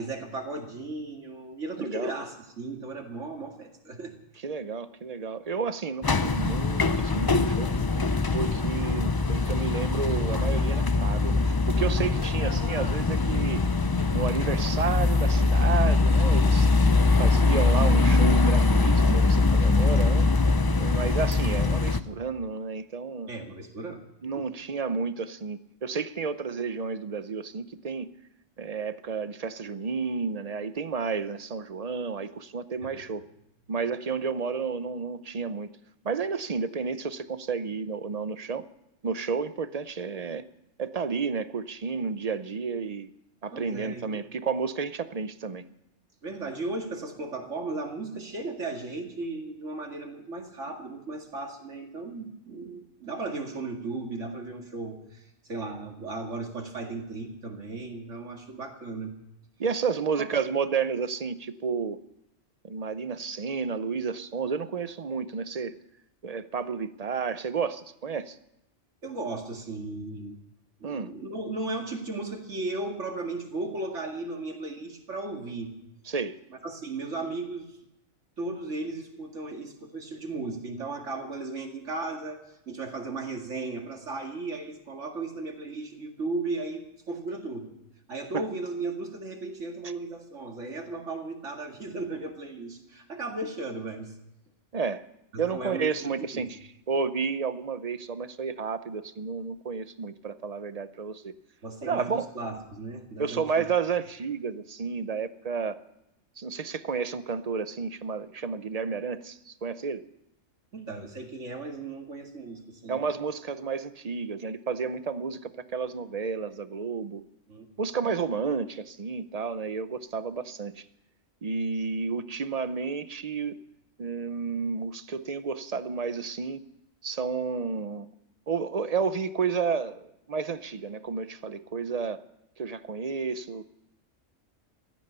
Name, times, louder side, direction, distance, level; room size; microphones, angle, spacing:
voice 1, 0.0-4.2 17.2-17.6 23.3-24.5 32.8-33.0 43.5-44.2 46.2-59.1 60.2-60.3 69.0-70.4 70.8-75.7 76.5-77.7 78.4-87.7 88.1-94.1 95.3-96.5 101.6-103.6 110.7-113.0 117.5-117.7, right 3 dB, 70° right, 2.5 m, -36 dB
voice 2, 1.8-2.1 4.4-7.7 8.3-13.7 14.1-16.7 17.2-20.3 20.8-23.3 24.2-28.1 28.6-33.3 33.7-35.7 36.0-38.7 39.0-40.5 40.8-43.1 43.4-45.7 59.6-62.0 62.6-65.8 66.2-68.4 70.8-71.1 76.1-76.4 88.3-88.4 94.7-95.1 95.4-96.6 96.9-101.3 101.8-102.3 103.2-105.8 106.4-110.1 112.9-117.2 117.8-120.8 121.4-123.6 124.0-126.6 127.0-128.1 128.5-132.2 132.6-133.6, right 5 dB, 40° right, 0.6 m, -31 dB
sound 1, 6.0-22.0, left 3 dB, 30° left, 0.4 m, -22 dB
16.0 x 13.0 x 6.8 m
omnidirectional pair, 1.3 m